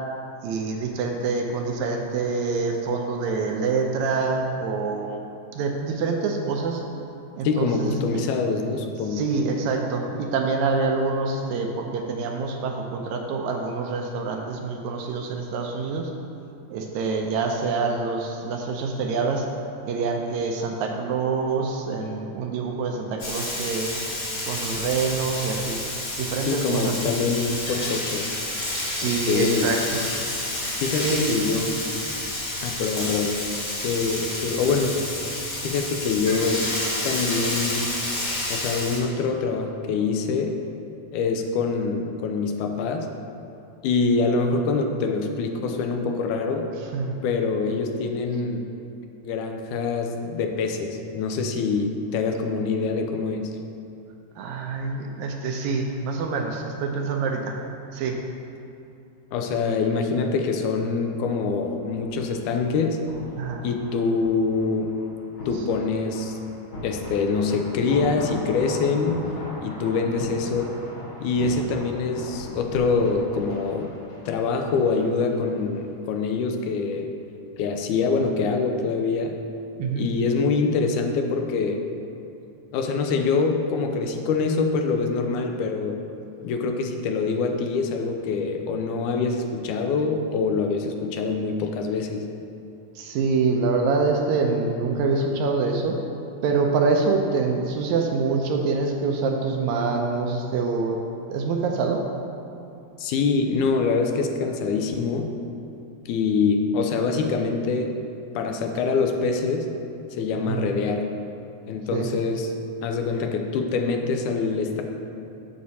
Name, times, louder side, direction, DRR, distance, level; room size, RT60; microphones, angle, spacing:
voice 1, 0.4-5.2 5.5-6.8 7.4-8.2 9.1-16.1 16.7-19.5 19.9-23.9 24.5-25.8 26.2-27.0 28.9-29.8 31.0-31.4 46.9-47.2 54.4-57.5 57.9-58.2 63.3-63.6 79.8-80.1 92.9-96.0 96.4-101.0 101.3-102.0 110.5-110.6 111.9-112.1, right 4 dB, 80° right, 2 dB, 1.8 m, -26 dB
voice 2, 7.4-9.2 26.5-28.4 29.0-29.7 30.8-32.0 32.6-33.4 33.8-35.0 35.6-36.7 37.0-37.9 38.5-40.5 41.1-43.1 43.8-46.7 47.2-48.6 49.2-53.5 59.3-63.0 63.6-64.9 65.5-66.4 66.8-69.2 69.6-70.7 71.2-73.9 74.3-77.1 77.6-79.4 79.9-81.8 82.7-86.0 86.4-92.3 103.0-105.3 106.1-107.9 108.4-109.7 110.1-111.1 111.7-112.5 112.8-114.8, left 4 dB, 85° left, 4 dB, 2.0 m, -25 dB
Frying (food), 23.2-39.0, left 1 dB, 30° left, 1.5 m, -29 dB
sound 1, 61.5-75.3 75.6-75.8, left 1 dB, 50° left, 2.0 m, -39 dB
9.4 x 6.8 x 2.7 m, 2.8 s
omnidirectional pair, 3.5 m